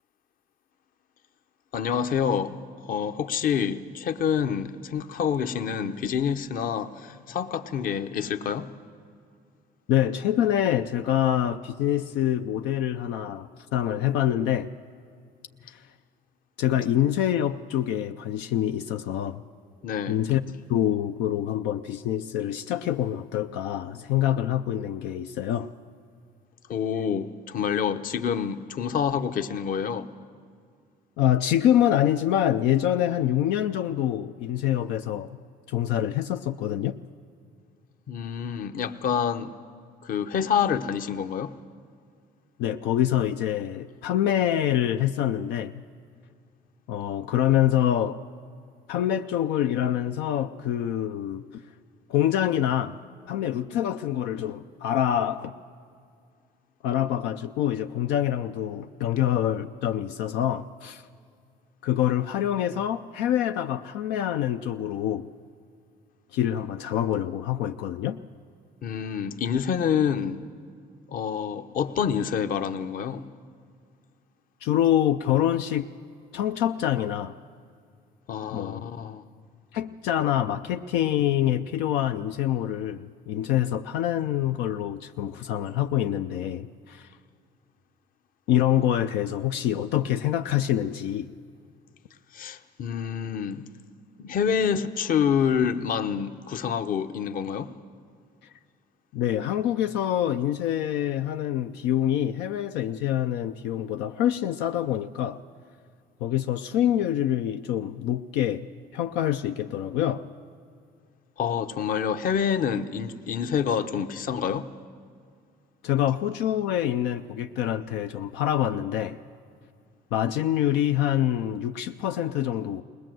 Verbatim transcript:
안녕하세요. 어, 혹시 최근 생각하고 계시는 비즈니스나 사업 같은 게 있을까요? 네, 최근에 제가 비즈니스 모델을 하나 구상을 해봤는데, 제가 인쇄업 쪽에 관심이 있어서 네. 인쇄업 쪽으로 한번 비즈니스를 시작해보면 어떨까 생각을 하고 있는 게 있어요. 오, 정말요? 지금 종사하고 계시는 거예요? 아, 지금은 아니지만 예전에 한 육 년 정도 인쇄업에서 종사를 했었었거든요. 음, 약간 그 회사를 다니신 건가요? 네, 거기서 이제 판매를 했었는데, 어, 그러면서 판매 쪽을 일하면서 그 공장이나 판매 루트 같은 거를 좀 알아, 알아봐가지고 이제 공장이랑도 연결점이 있어서 그거를 활용해서 해외에다가 판매하는 쪽으로 길을 한번 잡아보려고 하고 있거든요. 음, 인쇄는 어, 어떤 인쇄 말하는 건가요? 주로 결혼식 청첩장이나 뭐 아, 책자나 마케팅에 필요한 인쇄물을 인쇄해서 파는 걸로 지금 구상을 하고 있는데 이런 거에 대해서 혹시 어떻게 생각하시는지. 음, 해외 수출만 구상하고 있는 건가요? 네, 한국에서 인쇄하는 비용이 해외에서 인쇄하는 비용보다 훨씬 싸다 보니까 거기서 수익률을 좀 높게 평가할 수 있겠더라고요. 아, 정말요? 해외에는 인, 인쇄가 좀 비싼가요? 제가 호주에 있는 고객들한테 좀 팔아봤는데 마진율이 한 육십 퍼센트 정도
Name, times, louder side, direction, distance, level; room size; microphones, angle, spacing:
voice 1, 1.7-8.7 19.8-20.2 26.7-30.1 38.1-39.5 40.0-41.6 68.8-70.4 71.1-73.2 78.3-79.2 92.3-93.6 94.2-97.7 111.4-114.7, left 7 dB, 55° left, 0.9 m, -27 dB
voice 2, 9.9-14.7 16.6-19.4 20.1-20.4 20.7-25.7 31.2-35.4 35.7-37.0 42.6-45.8 46.9-48.2 48.9-51.6 52.1-53.0 53.3-55.5 56.8-61.0 61.8-65.3 66.3-68.2 74.6-75.9 76.3-77.3 78.5-78.8 79.7-87.1 88.5-91.3 99.1-105.4 106.2-110.2 115.8-119.2 120.1-122.8, left 11 dB, 90° left, 0.5 m, -26 dB
20.5 x 20.0 x 7.7 m
cardioid pair, 110°, 17 cm